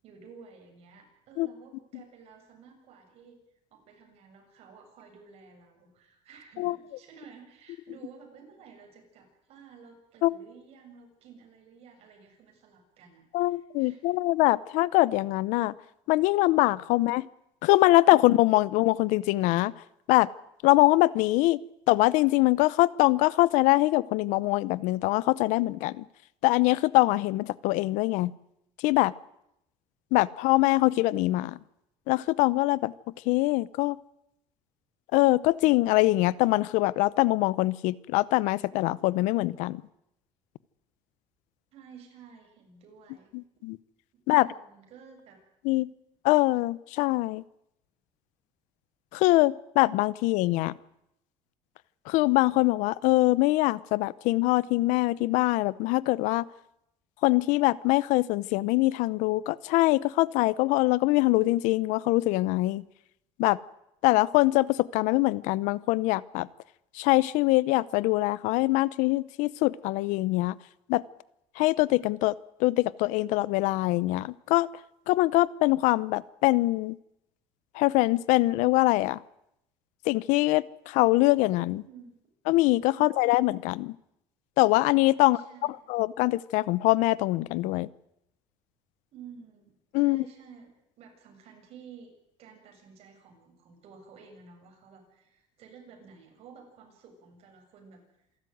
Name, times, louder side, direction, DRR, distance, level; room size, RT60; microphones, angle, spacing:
voice 1, 0.0-3.4 3.7-14.2 41.7-43.6 44.1-45.4 81.8-82.3 82.9-83.2 85.2-85.9 89.1-90.7 91.0-92.1 92.4-98.0, right 6 dB, 55° right, 3 dB, 7.4 m, -52 dB
voice 2, 13.3-15.7 16.1-17.3 17.6-19.7 20.1-20.3 20.6-21.6 21.9-26.0 26.4-28.3 28.8-29.1 30.1-31.6 32.1-32.9 33.3-34.0 35.1-39.8 43.3-43.8 44.3-44.5 45.6-45.9 46.2-47.4 49.1-50.7 52.1-56.5 57.2-62.8 63.4-63.6 64.0-66.5 66.9-70.5 70.9-71.0 71.6-72.3 72.6-74.7 75.1-77.0 77.7-79.2 80.1-81.8 82.5-83.9 84.6-85.4 85.9-87.9 89.9-90.2, left 19 dB, 85° left, 20 dB, 0.8 m, -23 dB
27.0 x 13.0 x 9.4 m, 0.81 s
cardioid pair, 150°, 13 cm